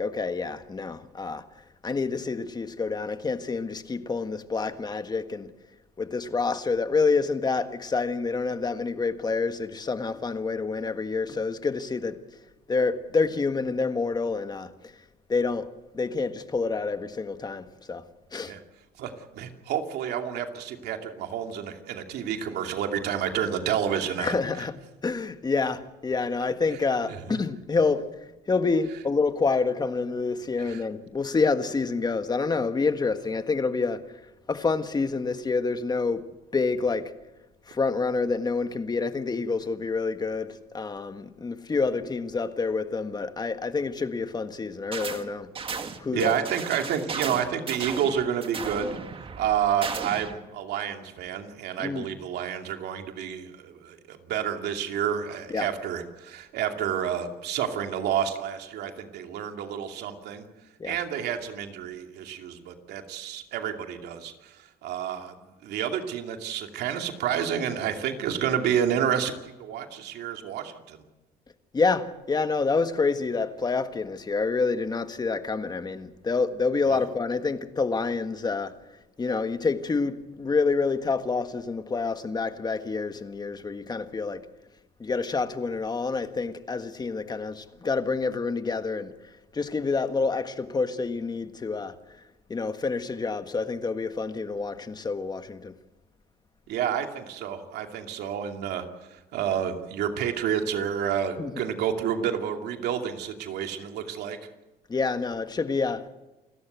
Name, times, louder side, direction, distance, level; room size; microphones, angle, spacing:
voice 1, 0.0-1.4 1.8-5.5 6.0-12.2 12.7-14.7 15.3-15.7 15.9-18.0 18.3-18.5 24.2-24.8 25.0-28.1 28.5-34.0 34.5-36.3 36.5-37.1 37.7-45.5 46.0-46.4 51.8-52.1 55.5-55.7 60.8-61.0 71.7-78.7 79.2-84.4 85.0-89.1 89.5-91.9 92.5-95.7 101.4-101.5 104.9-106.1, left 4 dB, 25° left, 1.5 m, -27 dB
voice 2, 19.0-24.4 27.0-27.4 30.6-30.8 46.1-49.0 49.4-60.4 60.8-64.5 64.8-65.3 65.6-71.0 76.9-77.0 96.7-104.4, right 8 dB, 75° right, 2.7 m, -29 dB
sound 1, 44.9-45.3 45.6-50.4, right 5 dB, 30° right, 1.8 m, -35 dB
29.0 x 13.5 x 8.1 m
cardioid pair, 110°, 17 cm